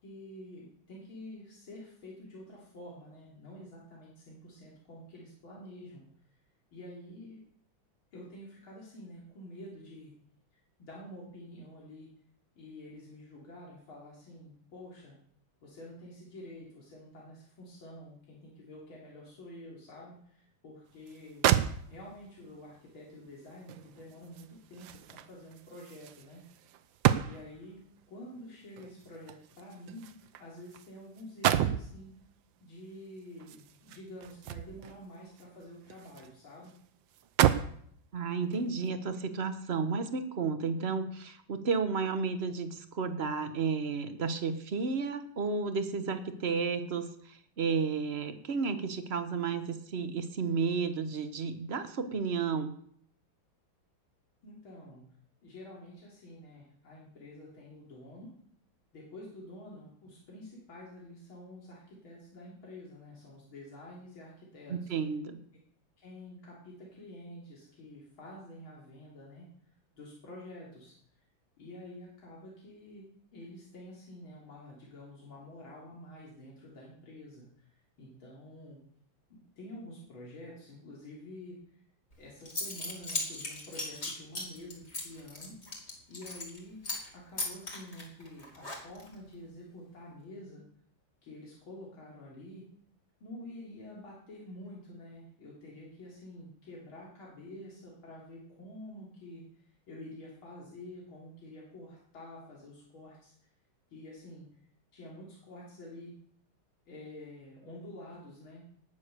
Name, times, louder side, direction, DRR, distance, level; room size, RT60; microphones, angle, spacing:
voice 1, 0.0-6.0 6.7-7.4 8.1-10.1 10.8-12.1 12.6-15.2 15.6-21.4 21.9-26.4 27.2-30.1 30.4-32.1 32.6-36.7 54.4-55.1 55.4-58.3 58.9-64.9 66.0-69.5 69.9-70.9 71.6-77.7 78.0-78.8 79.3-81.8 82.2-85.6 86.1-86.9 87.1-90.6 91.2-92.6 93.2-103.3 103.9-104.5 104.9-106.1 106.9-108.6, left 1 dB, 85° left, -4 dB, 3.9 m, -48 dB
sound 1, 21.1-21.2 21.4-22.3 23.7-27.7 28.8-30.9 31.2-31.9 33.4-35.0 35.4-36.3 36.6-36.7 37.2-37.8 38.5-38.7, right 11 dB, 75° right, 1.4 m, -31 dB
voice 2, 38.1-47.1 47.6-52.7 64.7-65.4, right 5 dB, 40° right, 9 dB, 1.2 m, -32 dB
Zipper (clothing) / Coin (dropping), 82.1-82.2 82.5-86.6 86.8-87.1 87.4-89.1, left 2 dB, 30° left, 3.1 m, -37 dB
18.5 x 7.1 x 6.8 m, 0.65 s
omnidirectional pair, 2.2 m